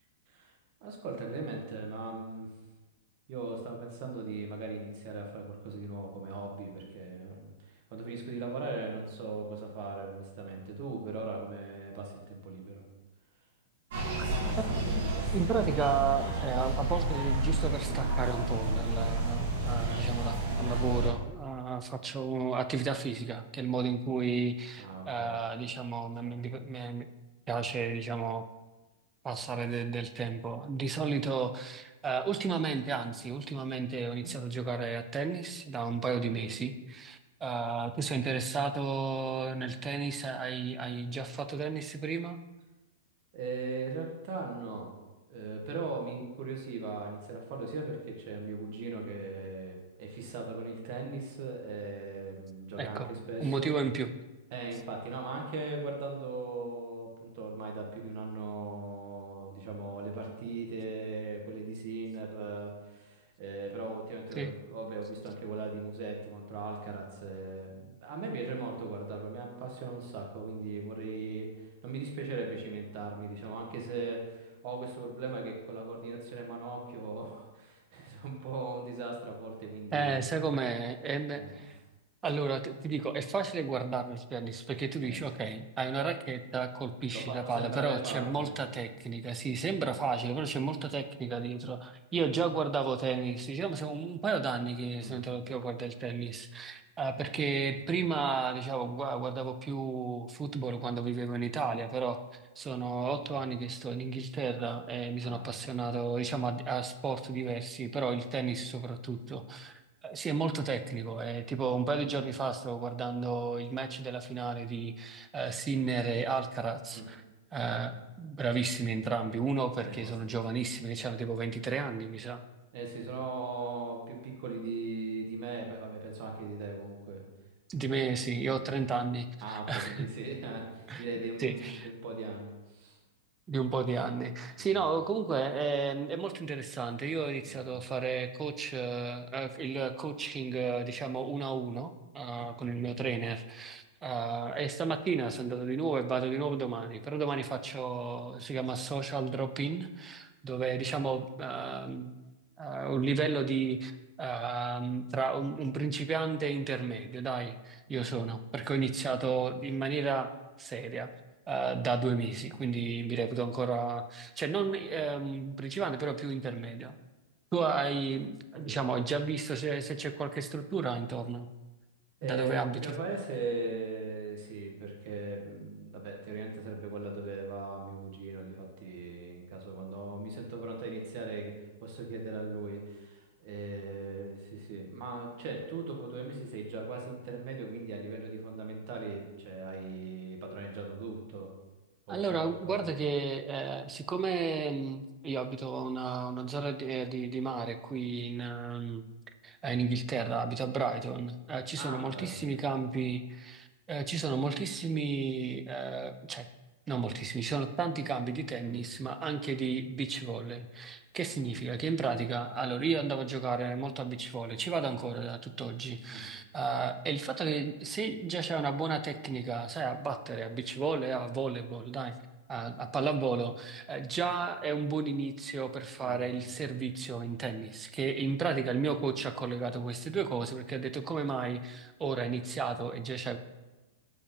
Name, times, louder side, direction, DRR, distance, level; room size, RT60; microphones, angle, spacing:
voice 1, 0.8-2.5 3.3-12.8 19.6-19.9 24.8-25.3 26.3-26.4 34.1-34.3 36.2-36.7 43.3-44.9 45.3-53.7 54.5-80.2 81.3-81.6 85.0-85.2 87.1-88.5 89.6-89.8 95.0-95.2 97.7-97.8 105.2-105.5 112.0-112.1 116.9-117.1 117.9-118.0 119.7-120.1 121.4-121.5 122.7-127.2 128.3-128.7 129.4-133.0 134.6-134.7 137.4-137.7 142.4-142.7 157.9-158.1 159.1-159.2 164.6-165.0 168.5-168.8 172.2-172.5 172.8-181.5 181.8-191.5 192.1-192.7 201.8-202.3 208.7-208.8 211.4-211.5 216.1-216.3 226.0-226.3, right 4 dB, 50° right, 1 dB, 1.5 m, -39 dB
sound 1, 13.9-21.1, right 2 dB, 65° right, 1.8 m, -30 dB
voice 2, 14.6-15.0 15.3-27.1 27.5-28.4 29.2-42.4 52.8-53.1 53.4-54.1 64.4-64.5 79.9-81.8 82.2-102.2 102.6-117.2 117.5-122.4 127.7-130.1 130.9-131.0 131.4-131.9 133.5-152.1 152.6-160.3 160.6-161.1 161.5-167.0 167.5-171.5 172.2-172.8 192.1-199.0 199.4-206.5 206.9-222.1 222.5-233.4, right 5 dB, 20° right, 9 dB, 0.5 m, -33 dB
5.0 x 4.5 x 5.4 m, 1.1 s
hypercardioid pair, 130°, 0 cm